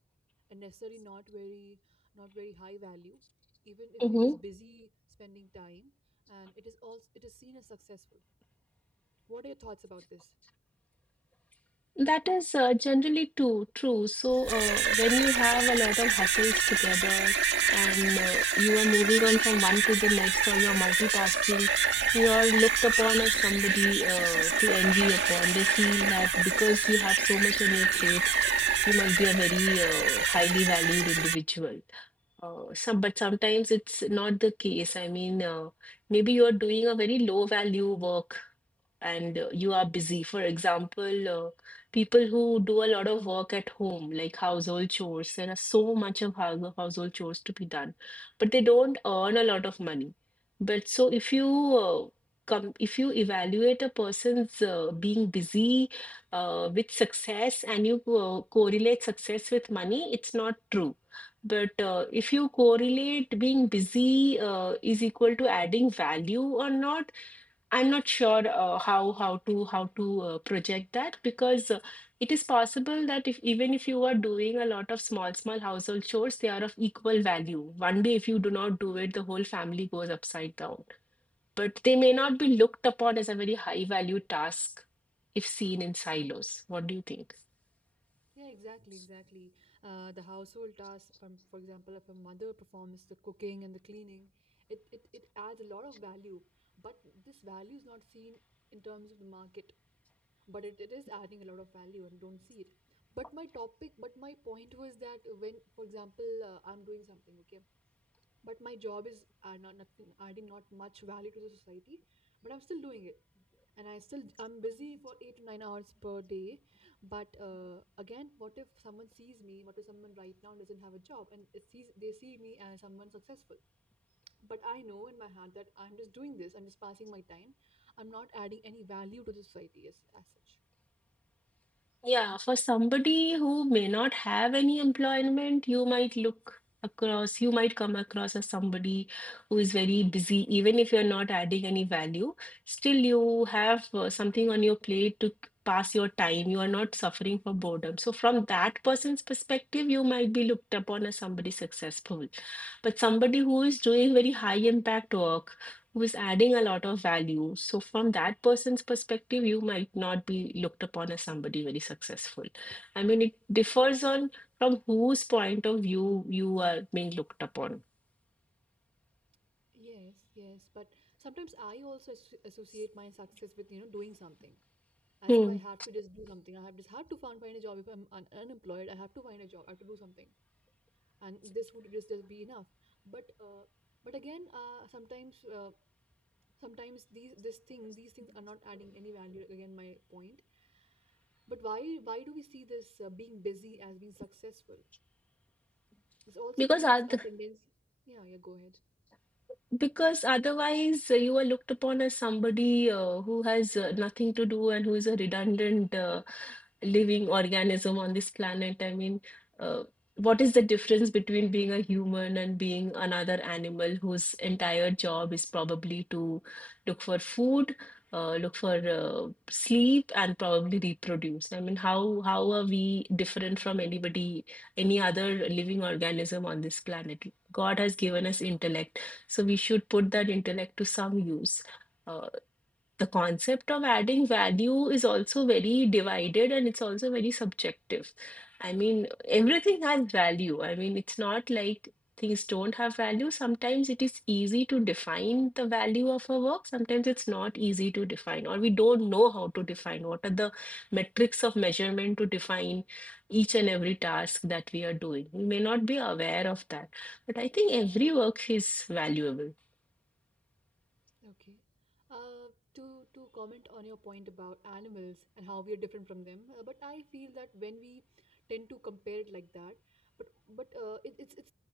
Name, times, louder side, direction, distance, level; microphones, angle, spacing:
voice 1, 0.5-1.8 2.1-3.2 3.7-4.9 5.2-5.9 6.3-8.2 9.3-10.3 88.4-94.3 94.7-96.4 96.8-98.4 98.7-99.7 100.5-102.7 103.1-107.6 108.4-112.0 112.4-113.2 113.8-123.6 124.4-127.5 128.0-130.5 169.7-174.6 175.2-180.3 181.2-182.7 183.0-183.7 184.0-185.8 186.6-190.4 191.5-194.8 196.3-197.6 198.1-198.8 261.2-261.6 262.1-268.1 268.5-269.8 270.2-271.5, right 1 dB, 35° right, 4.7 m, -47 dB
voice 2, 4.0-4.4 12.0-21.7 22.1-32.1 32.4-38.5 39.0-50.1 50.6-52.1 52.5-67.4 67.7-80.8 81.6-84.7 85.3-87.2 132.0-136.6 137.0-145.3 145.7-167.8 175.3-175.6 196.6-197.2 199.7-209.9 210.2-231.8 232.1-232.3 233.0-241.8 242.2-259.5, equal, 10° left, 1.6 m, -28 dB
sound 1, 14.3-31.3, right 7 dB, 70° right, 2.0 m, -26 dB
head